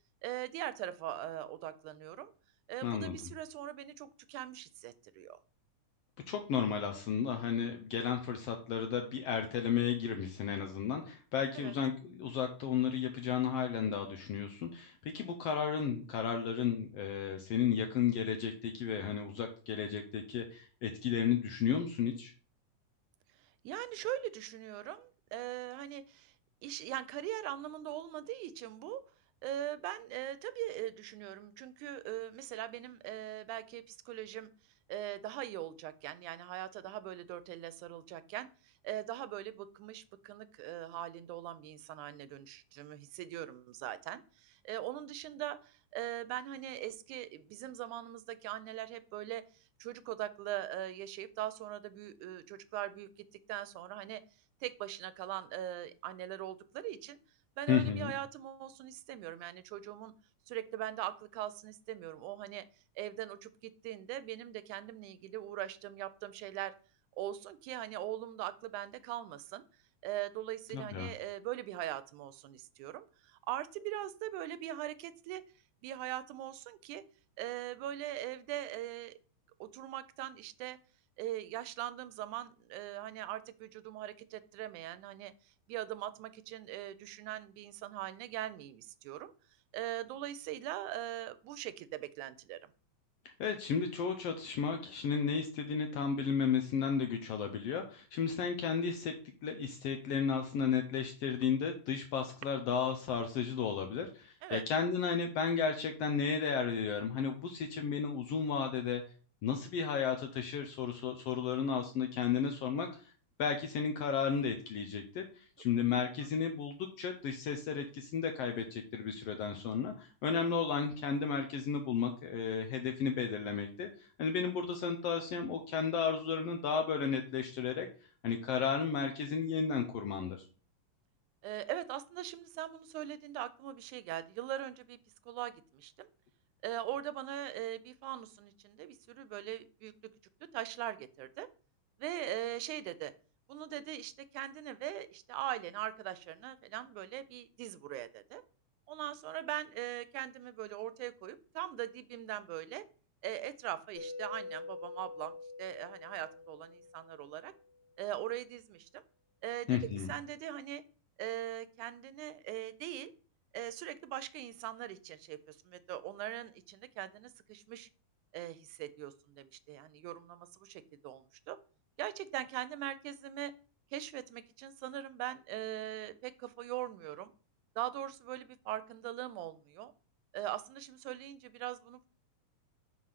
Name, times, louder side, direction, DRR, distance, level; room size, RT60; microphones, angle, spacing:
voice 1, 0.2-2.3 2.7-5.4 11.5-11.8 23.4-26.3 26.6-29.0 29.4-34.5 34.9-49.4 49.8-54.2 54.6-57.2 57.6-60.1 60.5-62.7 63.0-66.8 67.2-69.6 70.0-75.5 75.8-77.0 77.4-79.2 79.6-80.8 81.2-89.3 89.7-92.7 104.4-104.6 131.4-135.0 135.3-136.1 136.6-139.9 140.5-141.5 142.0-143.1 143.5-148.4 148.9-152.8 153.2-155.3 155.6-157.5 158.0-159.0 159.4-159.8 160.1-160.8 161.2-163.1 163.5-167.9 168.3-171.6 172.0-173.5 173.9-177.3 177.8-179.9 180.3-182.1, right 13 dB, 90° right, 15 dB, 2.0 m, -41 dB
voice 2, 2.8-3.2 6.3-22.3 57.7-58.1 70.7-71.1 93.4-99.1 99.4-109.0 109.4-113.1 113.4-127.9 128.2-130.5 159.7-160.1, left 7 dB, 70° left, 5 dB, 1.5 m, -33 dB
Mallet percussion, 154.0-157.7, left 3 dB, 40° left, 2.2 m, -46 dB
5.5 x 4.9 x 5.7 m, 0.39 s
omnidirectional pair, 3.4 m